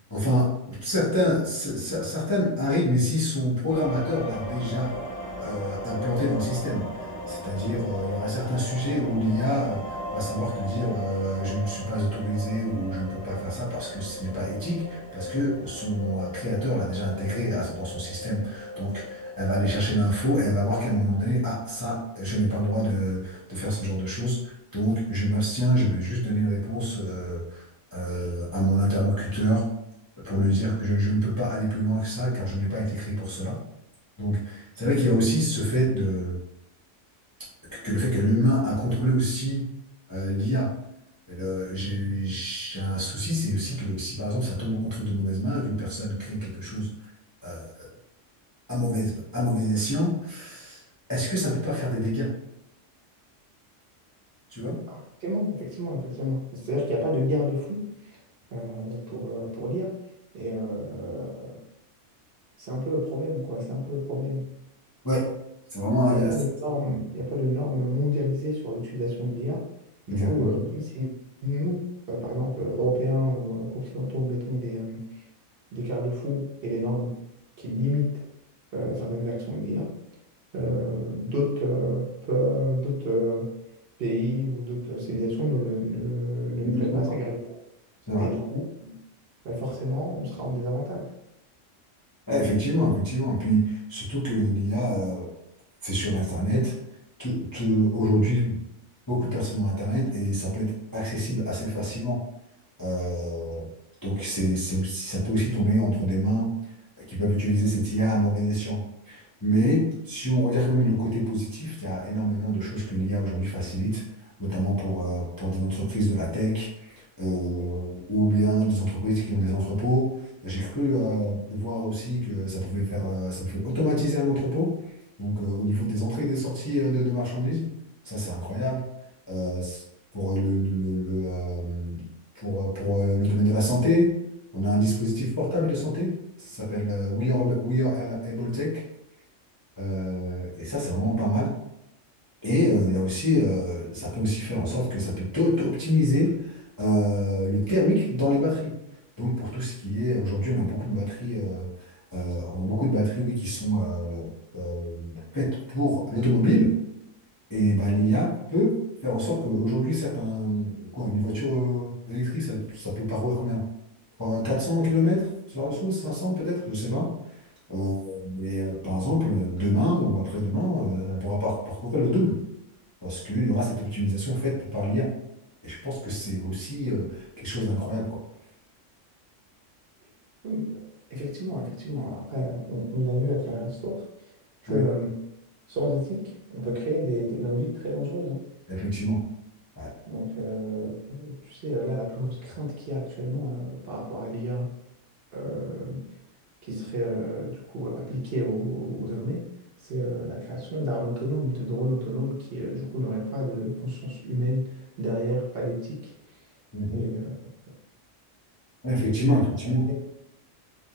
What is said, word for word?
Enfin, certains, c- c- certaines arrivent, mais s'ils sont programmateurs, bah, déjà euh, implantés dans le système. C'est-à-dire, euh, il y aura certains sujets où l'I A euh, va savoir te dire euh, je ne suis pas autorisé ou je ne peux pas faire ça parce que ce n'est pas éthique, parce que son euh, créateur l'a déjà intégré à- dans son système. Donc, elle va aller chercher l'info et elle va voir qu'à un moment donné, ah, ça, je n'ai pas le droit de, de faire ce genre de choses. Donc, je m'abstiens, je vais juste donner une réponse euh, euh, à mon interlocuteur pour lui dire que je, je ne peux pas aller plus loin que ça car je n'ai pas été créé pour cela. Donc, c'est vrai qu'il y a aussi ce fait de, que le fait que l'humain a contrôlé aussi euh, l'I A. Le- J'ai j'ai un souci, c'est aussi que si par exemple ça tombe entre de mauvaises mains, qu'une personne crée quelque chose euh, à mauvais, à mauvais escient, est-ce que ça ne peut pas faire des dégâts? Tu vois? Alors, effectivement, effectivement, effectivement. C'est-à-dire qu'il n'y a pas de garde-fou euh, pour, euh, pour lire. Et euh, c'est un peu le problème, quoi. C'est un peu le problème. Ouais, c'est vraiment Il un. n'y a pas de normes, il y a pas de normes mondialisées sur l'utilisation de l'I A. Du coup, euh, Exactement. même si nous, euh, par exemple, Européens ou euh, Occidentaux, mettons des, euh, des garde-fous et des normes qui limitent euh, certaines actions de l'I A, euh, d'autres euh, peu- d'autres, euh, pays ou d'autres civilisations ne, le- ne le- ne mettraient pas ces garde-fous. C'est vrai. Et du coup, bah, forcément, on sera en désavantage. Ah, effectivement, effectivement. Puis surtout que l'I A, euh, c'est sur Internet. Tout, tout- aujourd'hui, beaucoup de personnes ont Internet et ça peut être accessible assez facilement. Euh, donc c'est, c'est- ça peut aussi tomber entre des mains qui peuvent utiliser cette I A à mauvais escient. Mais si on regarde quand même le côté positif, il y a énormément de choses que l'I A aujourd'hui facilite, notamment pour, euh, pour des entreprises de la tech euh, ou bien des entreprises qui ont des entrepôts. J'ai cru euh, voir aussi que ça pouvait faire, euh, ça pouvait automatiser un entrepôt, donc euh, au niveau des entrées et des sorties euh, de, de marchandises. Ça, c'est incroyable. Euh, c- pour le, le- le, euh, pour, pour, euh, le domaine de la santé, on a un dispositif portable de santé. Ça s'appelle euh, We Are, We Are Able Tech. Euh, et ça, c'est vraiment pas mal. Et euh, il y a aussi, euh, ça peut aussi faire en sorte que ça peut to- optimiser euh, le thermique dans les batteries. Donc pour tout ce qui est, aujourd'hui on a beaucoup de batteries, euh, euh, on a beaucoup de batteries oui, qui sont euh, euh, faites pour l'automobile. Et ben, l'I A peut faire en sorte qu'aujourd'hui, certains, quoi, une voiture euh, électrique, ça, ça peut parcourir combien? Euh, quatre cents kilomètres sur la chose, cinq cents peut-être, je sais pas. Euh, mais euh, par exemple, demain ou après-demain, euh, on pourra par- parcourir le double parce qu'il y aura cette optimisation faite par l'I A. Et je pense que c'est aussi euh, quelque chose d'incroyable, quoi. Oui, effectivement, effectivement. Après, on, on a vu à travers l'histoire que Ouais, euh, sans éthique, on peut créer des technologies très dangereuses, hein. effectivement. Ouais. Donc, euh, tu sais, là, la plus grosse crainte qu'il y a actuellement euh, par rapport à l'I A euh, qui serait euh, du coup appliquée aux, aux armées, c'est euh, la création d'armes autonomes, de drones autonomes qui, euh, du coup, n'auraient pas de conscience humaine derrière, pas d'éthique. Mhm. Et euh, Ouais, effectivement, effectivement.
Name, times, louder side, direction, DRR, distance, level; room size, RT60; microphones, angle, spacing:
voice 1, 0.1-4.9 5.4-27.6 27.9-29.7 30.2-33.6 34.2-36.4 37.7-39.7 40.1-40.7 41.3-46.9 47.4-47.9 48.7-50.8 51.1-52.3 54.5-54.8 65.0-65.3 65.7-66.3 70.1-70.5 86.6-87.0 88.1-88.3 92.3-95.3 95.8-96.7 97.2-98.6 99.1-102.2 102.8-103.6 104.0-106.5 107.1-114.0 114.4-120.1 120.4-124.7 125.2-127.6 128.0-128.9 129.3-129.8 130.1-132.0 132.4-134.1 134.5-136.1 136.4-138.8 139.8-141.5 142.4-148.7 149.2-151.7 152.1-154.3 154.5-156.7 157.5-158.8 159.0-163.6 164.2-167.1 167.7-172.3 173.0-175.1 175.6-178.2 184.7-184.8 188.7-189.2 189.8-189.9 206.7-207.1 208.8-209.9, equal, 25° left, -8 dB, 0.4 m, -26 dB
sound 1, 3.7-20.4, left 1 dB, 15° right, 0.7 m, -37 dB
voice 2, 54.9-58.2 58.5-59.9 60.3-61.6 62.6-64.5 66.1-69.7 70.1-71.1 71.4-75.2 75.7-77.1 77.6-78.2 78.7-79.9 80.5-83.5 84.0-87.4 88.2-89.0 89.4-91.1 180.4-180.8 181.1-184.0 184.6-185.1 185.7-188.4 190.1-194.7 195.3-196.0 196.6-199.4 199.8-206.1 207.0-207.3 207.7-207.8 209.1-209.3 209.9-210.0, equal, 55° right, -5 dB, 0.8 m, -29 dB
2.4 x 2.2 x 2.8 m, 0.83 s
omnidirectional pair, 1.3 m